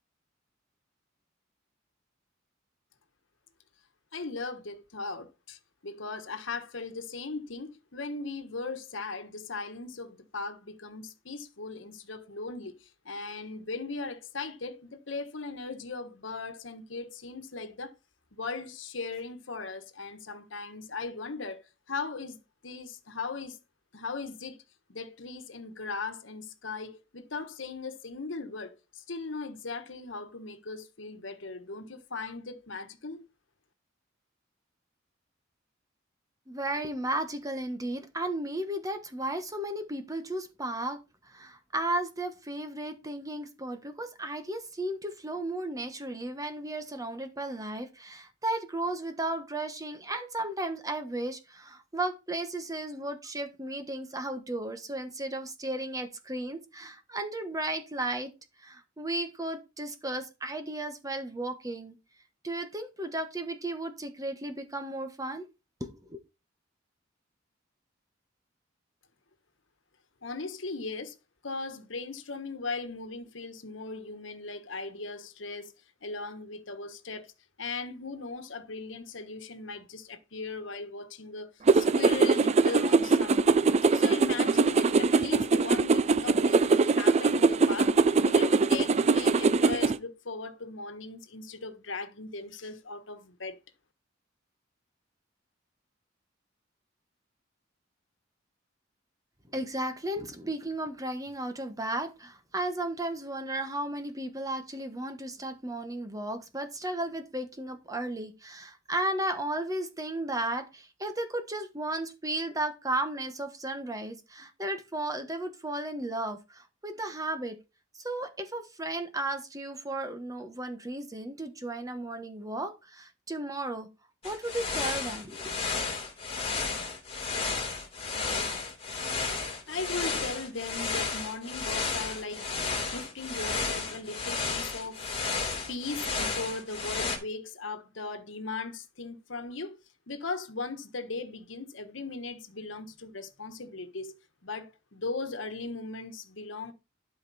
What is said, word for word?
I loved it thought because I have felt the same thing when we were sad. The silence of the park becomes peaceful instead of lonely, and when we are excited, the playful energy of birds and kids seems like the world cheering for us. And sometimes I wonder how is this how is how is it that trees and grass and sky, without saying a single word, still know exactly how to make us feel better? Don't you find that magical? Very magical indeed, and maybe that's why so many people choose park as their favorite thinking spot because ideas seem to flow more naturally when we are surrounded by life that grows without rushing. And sometimes I wish workplaces would shift meetings outdoors so instead of staring at screens under bright light, we could discuss ideas while walking. Do you think productivity would secretly become more fun? Honestly, yes, because brainstorming while moving feels more human, like ideas stress along with our steps. And who knows, a brilliant solution might just appear while watching a squirrel nibble on some fruit. So imagine if at least one thing of good happened in the park. It would take make employees look forward to mornings instead of dragging themselves out of bed. Exactly. And speaking of dragging out of bed, I sometimes wonder how many people actually want to start morning walks but struggle with waking up early. And I always think that if they could just once feel the calmness of sunrise, they would fall they would fall in love with the habit. So if a friend asked you for no one reason to join a morning walk tomorrow, what would you tell them? I will tell them that morning walks are like gifting yourself a little piece of peace before the world wakes up the demands thing from you. Because once the day begins, every minute belongs to responsibilities, but those early moments belong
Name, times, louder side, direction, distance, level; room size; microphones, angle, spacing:
voice 1, 4.1-17.9 18.3-22.4 22.6-23.6 23.9-24.6 24.9-33.2 70.2-71.2 71.4-75.7 76.0-77.3 77.6-83.6 83.9-86.6 86.8-93.6 129.7-135.2 135.7-139.8 140.1-146.7, left 3 dB, 75° left, 1.3 m, -38 dB
voice 2, 36.5-41.0 41.2-58.3 58.6-61.9 62.4-65.5 65.8-66.2 99.5-117.6 117.9-123.9 124.2-125.5, right 1 dB, 20° right, 1.3 m, -34 dB
sound 1, 81.7-90.0, right 4 dB, 35° right, 0.5 m, -23 dB
sound 2, 124.2-137.2, left 4 dB, 30° left, 3.2 m, -33 dB
12.0 x 5.1 x 4.2 m
head